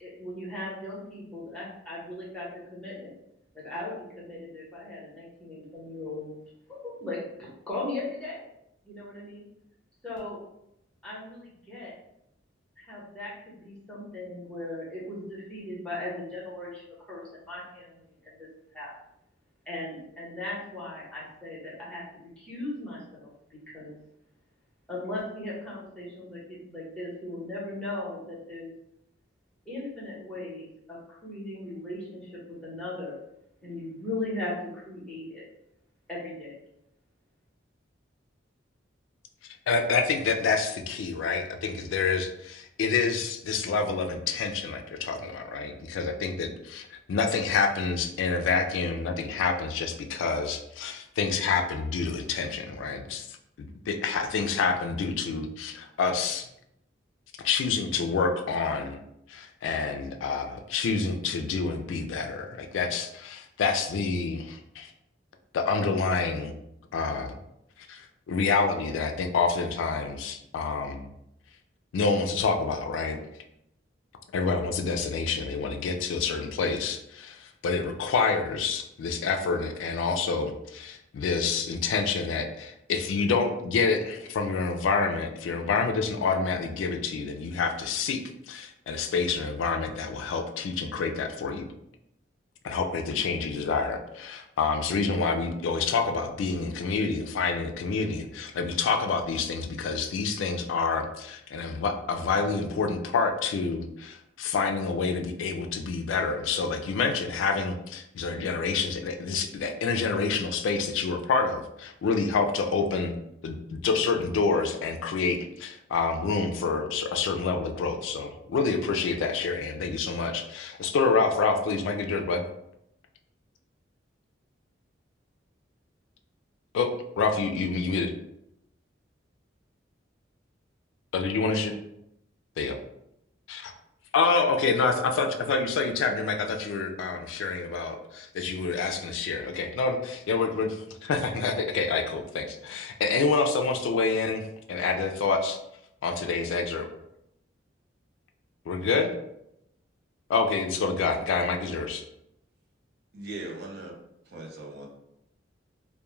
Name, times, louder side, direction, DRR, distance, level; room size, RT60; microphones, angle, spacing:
voice 1, 0.0-3.1 3.5-6.3 6.7-8.4 8.8-9.4 10.0-10.4 11.0-11.9 12.8-18.5 18.7-18.9 19.7-22.0 22.4-23.9 24.9-28.7 29.6-33.1 33.6-35.4 36.1-36.5, left 2 dB, 5° left, -8 dB, 0.9 m, -38 dB
voice 2, 39.7-53.4 53.9-56.5 57.4-59.0 59.3-64.9 65.5-66.5 66.9-67.3 67.8-71.1 71.9-73.2 74.3-91.7 92.6-113.1 113.4-122.4 126.7-128.1 131.1-131.8 132.6-132.8 133.5-133.7 134.1-140.7 141.0-145.6 146.0-146.9 148.7-149.1 150.3-152.0, left 4 dB, 85° left, 5 dB, 0.3 m, -27 dB
voice 3, 153.1-154.0 154.3-154.9, right 2 dB, 55° right, -1 dB, 0.5 m, -39 dB
2.2 x 2.1 x 3.0 m, 0.80 s
head